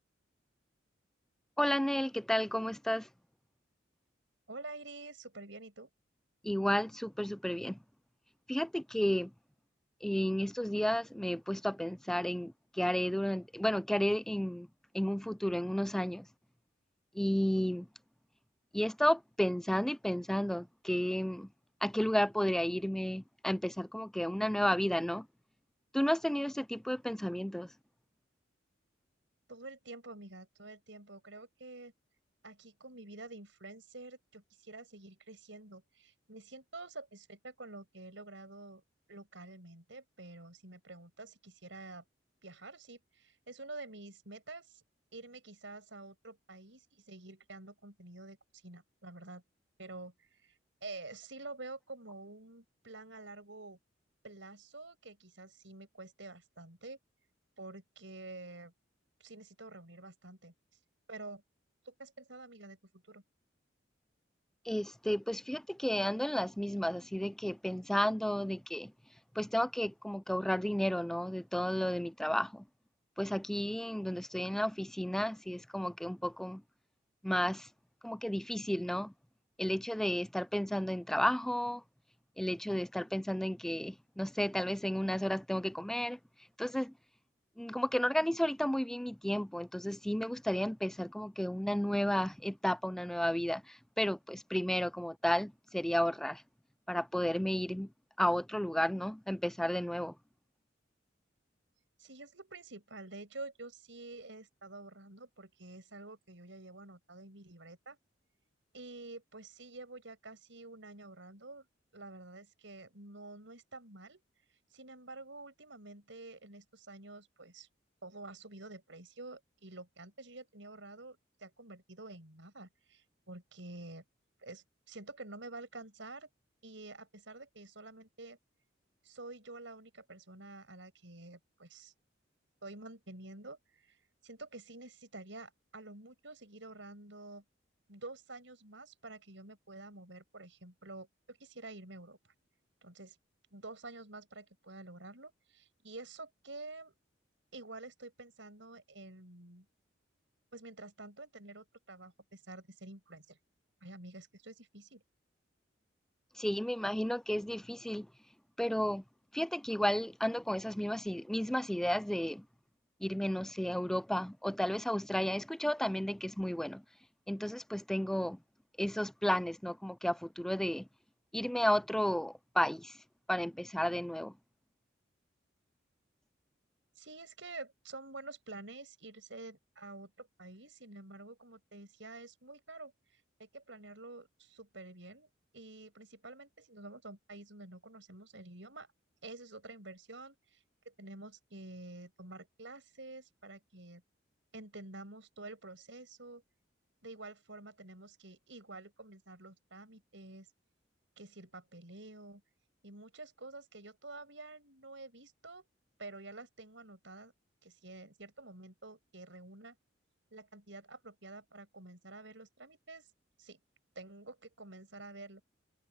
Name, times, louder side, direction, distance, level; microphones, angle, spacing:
voice 1, 1.6-3.1 6.4-7.8 8.5-9.3 10.0-14.7 14.9-16.3 17.1-17.9 18.7-21.5 21.8-25.3 25.9-27.7 64.7-68.9 69.4-72.7 73.2-76.6 77.2-77.7 78.0-79.1 79.6-81.8 82.4-86.2 86.6-86.9 87.6-96.4 96.9-97.9 98.2-100.1 156.4-158.1 158.6-159.0 159.3-162.4 163.0-166.8 167.3-168.4 168.8-170.9 171.3-173.0 173.3-174.3, equal, 5° left, 0.3 m, -32 dB
voice 2, 4.5-5.9 29.5-31.9 32.4-38.8 39.1-42.1 42.4-44.8 45.1-48.4 48.6-49.4 49.8-50.5 50.8-53.8 54.2-57.0 57.6-58.7 59.2-60.5 61.1-61.4 61.9-63.2 102.0-108.0 108.7-111.7 111.9-114.2 114.7-117.7 118.0-124.0 124.4-126.3 126.6-128.4 129.0-131.9 132.6-133.6 133.9-134.0 134.2-137.4 137.9-142.2 142.8-143.2 143.5-146.9 147.5-149.7 150.5-153.4 153.8-155.0 177.0-182.9 183.4-188.9 189.2-190.6 190.9-194.0 194.5-196.4 197.0-200.5 201.2-202.4 202.8-205.7 206.0-207.3 207.6-209.7 210.3-213.1 213.4-213.6 214.0-215.4, right 2 dB, 80° right, 5.8 m, -49 dB
head